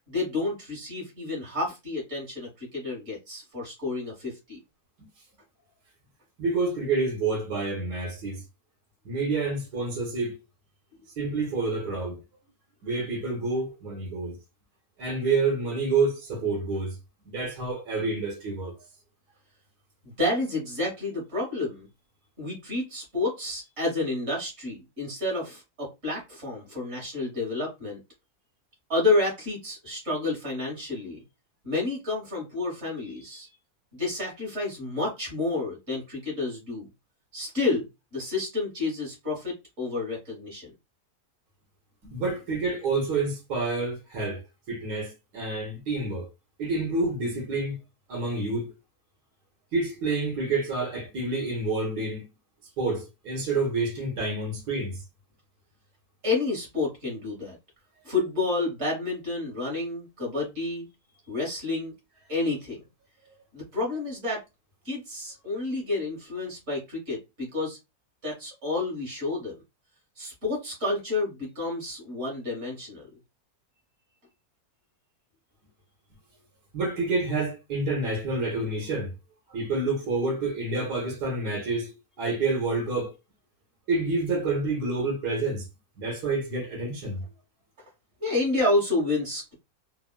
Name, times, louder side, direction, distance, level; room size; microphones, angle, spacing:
voice 1, 0.1-4.6 20.0-21.9 22.4-28.0 28.9-31.2 31.6-33.5 33.9-36.9 37.3-37.8 38.1-40.7 56.2-57.5 58.0-60.9 61.3-61.9 62.3-62.8 63.5-64.4 64.8-67.8 68.2-69.5 70.2-73.1 88.2-89.5, left 2 dB, 45° right, 1.5 m, -30 dB
voice 2, 6.4-8.4 9.0-10.3 11.2-12.2 12.8-14.4 15.0-17.0 17.2-18.7 42.0-44.4 44.7-46.3 46.6-47.8 48.1-48.7 49.7-52.3 52.8-55.0 76.7-79.1 79.5-83.1 83.9-85.7 86.0-87.2, right 3 dB, 90° right, 1.6 m, -28 dB
3.5 x 2.1 x 2.2 m
omnidirectional pair, 1.6 m